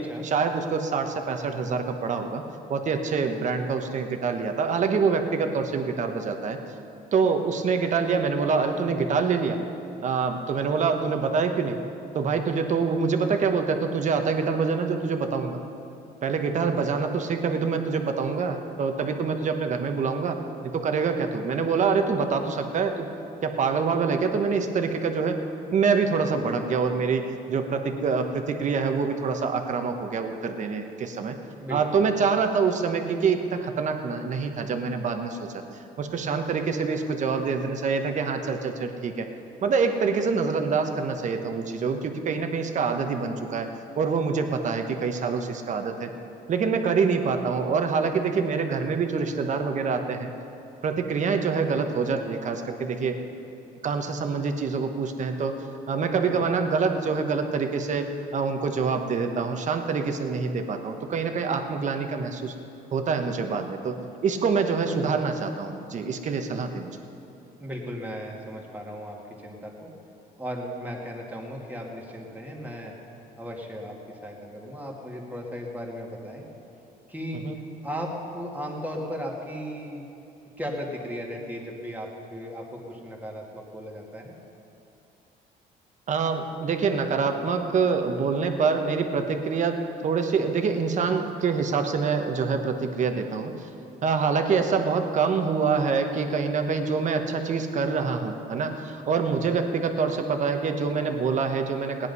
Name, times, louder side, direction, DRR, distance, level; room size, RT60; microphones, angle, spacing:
voice 1, 0.2-2.4 2.7-6.6 7.1-9.6 10.0-11.8 12.1-15.6 16.2-20.4 20.7-23.1 23.4-25.4 25.7-27.2 27.5-31.4 31.7-35.6 36.0-39.3 39.6-43.7 44.0-46.1 46.5-50.3 50.8-53.2 53.8-55.5 55.9-62.5 62.9-66.9 77.4-77.6 86.1-93.5 94.0-102.1, right 5 dB, 45° right, 5 dB, 1.2 m, -26 dB
voice 2, 31.6-32.0 56.2-56.4 67.6-69.2 69.4-69.9 70.4-72.9 73.4-76.5 77.1-77.4 77.8-80.0 80.6-84.4, equal, 10° right, -1 dB, 2.3 m, -36 dB
17.0 x 10.5 x 5.6 m, 2.7 s
cardioid pair, 110°, 17 cm